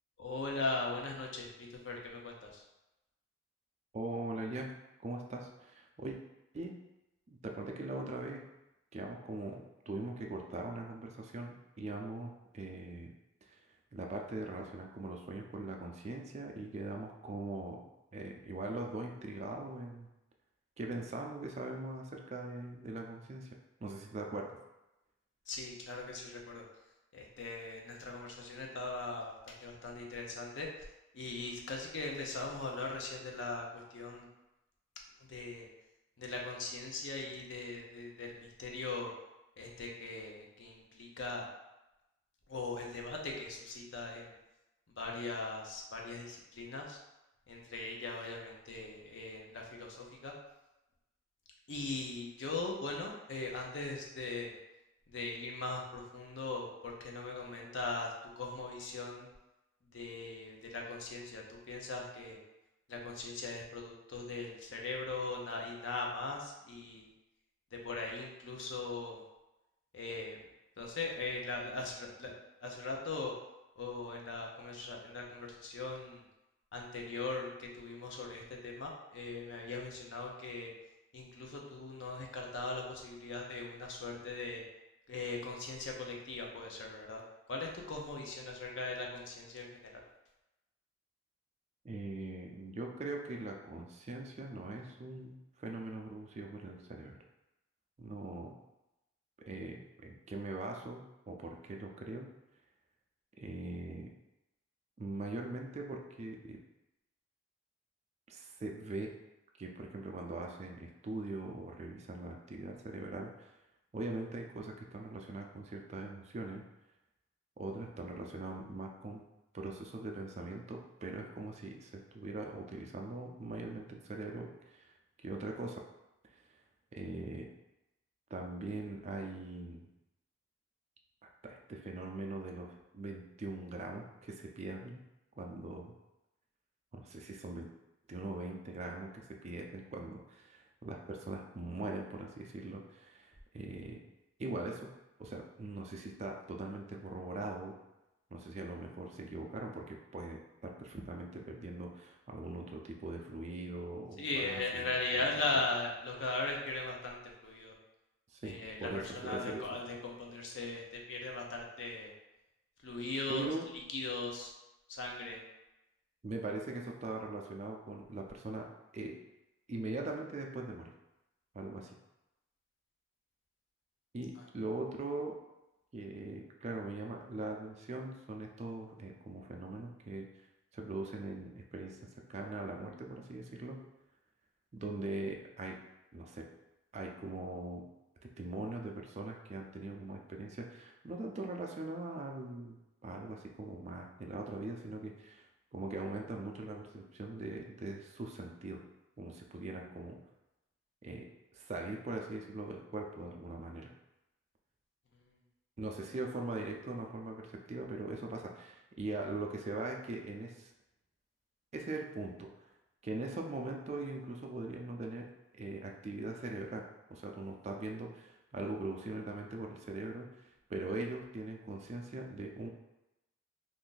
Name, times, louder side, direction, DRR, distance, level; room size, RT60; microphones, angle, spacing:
voice 1, 0.2-2.6 25.5-26.6 27.1-30.7 31.1-34.3 35.3-35.7 36.2-39.1 39.6-41.4 42.5-44.3 45.0-47.0 47.5-50.3 51.7-54.6 55.1-59.3 59.9-62.4 62.9-67.1 67.7-69.2 69.9-70.4 70.8-72.3 72.6-73.3 73.8-76.2 76.7-80.7 81.1-84.6 85.1-87.2 87.5-90.0 154.2-157.7 158.4-160.8 161.1-162.1 162.8-163.5 163.7-164.5 164.9-165.4, left 3 dB, 85° left, 0 dB, 0.6 m, -39 dB
voice 2, 3.9-4.7 5.0-6.2 6.5-6.8 7.3-8.5 8.9-13.1 13.5-13.6 13.9-17.8 18.1-20.1 20.8-24.6 91.8-97.2 98.0-98.5 99.4-102.3 103.4-104.2 105.0-106.6 108.3-109.2 109.6-113.5 113.9-116.7 117.6-119.2 119.5-124.9 125.2-125.9 126.9-127.5 128.3-129.9 131.4-135.0 135.4-135.9 136.9-137.7 138.1-144.0 144.4-144.9 145.2-147.8 148.3-155.3 158.3-159.8 163.3-163.7 166.2-169.2 169.7-170.9 171.5-172.0 174.1-175.4 175.9-180.3 180.7-183.8 184.7-185.8 186.1-186.5 186.9-187.9 188.2-195.5 195.7-198.9 199.2-200.2 201.0-203.9 205.8-210.7 211.7-212.6 213.0-220.3 220.7-222.7, right 2 dB, 35° right, 2 dB, 0.4 m, -41 dB
2.5 x 2.5 x 3.8 m, 0.93 s
head